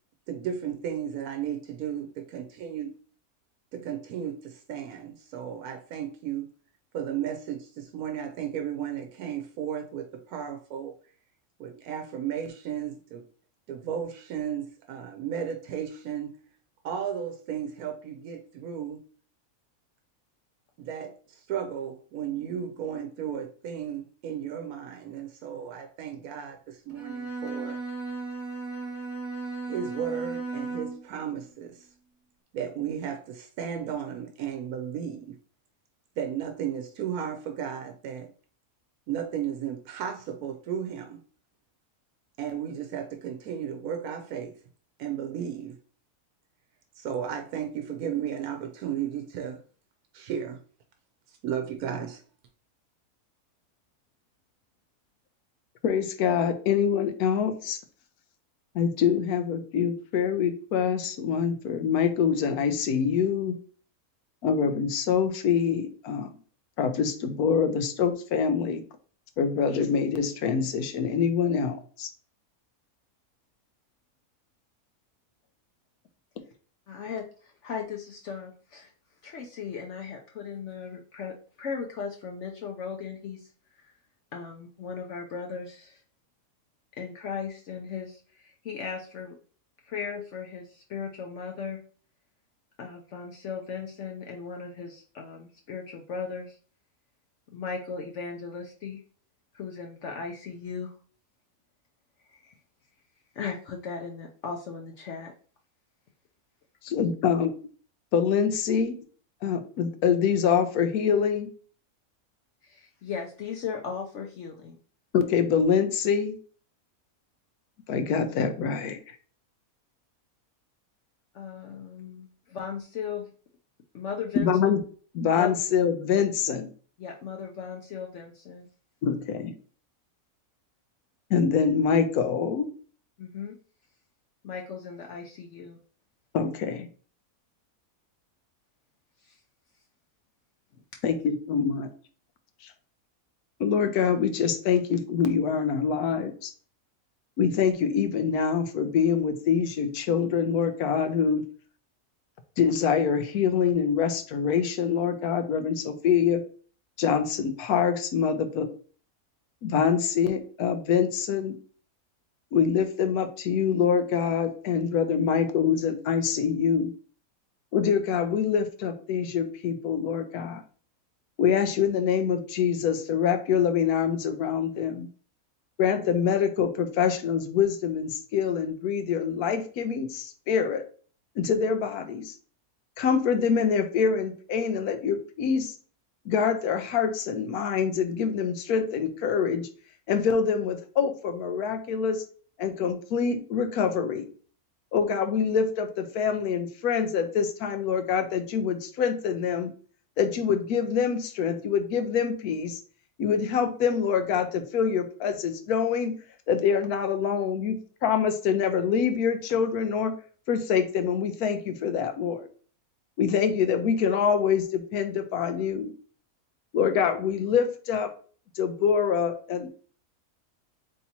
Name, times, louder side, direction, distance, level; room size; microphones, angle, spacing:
voice 1, 0.3-2.9 3.7-6.5 6.9-10.9 11.6-13.3 13.7-16.3 16.8-19.0 20.8-27.8 29.7-31.9 32.5-35.4 36.2-38.3 39.1-41.2 42.4-44.5 45.0-45.8 47.0-49.6 50.1-50.6 51.3-52.2, right 9 dB, 80° right, 1.1 m, -34 dB
Bowed string instrument, 26.9-31.1, right 3 dB, 35° right, 1.2 m, -35 dB
voice 2, 55.8-57.8 58.7-63.6 64.4-66.3 66.8-68.8 69.4-72.1 106.8-107.5 108.1-109.0 109.4-111.5 115.1-116.4 117.9-119.0 124.4-124.8 125.1-126.7 129.0-129.5 131.3-132.7 136.3-136.9 141.0-141.9 143.6-146.5 147.4-151.4 152.6-156.4 157.0-158.7 159.6-161.6 162.5-166.9 167.7-170.6 171.4-175.1 175.8-180.8 181.4-182.3 183.0-185.7 186.3-189.7 190.1-192.2 192.6-194.3 194.9-199.7 200.2-202.8 203.2-206.2 206.5-210.2 210.5-212.5 213.2-215.9 216.7-218.1 218.6-219.7, left 7 dB, 90° left, 1.1 m, -25 dB
voice 3, 76.9-78.9 79.2-83.5 83.8-83.9 84.3-86.0 87.0-89.4 89.8-91.8 92.8-96.6 97.5-99.0 99.5-100.9 102.3-102.5 103.3-105.3 112.6-114.8 121.3-123.3 123.9-124.5 125.3-125.5 127.0-128.7 133.2-133.6 134.4-135.8 139.2-139.4, left 6 dB, 65° left, 0.8 m, -37 dB
4.1 x 3.5 x 2.8 m
omnidirectional pair, 1.6 m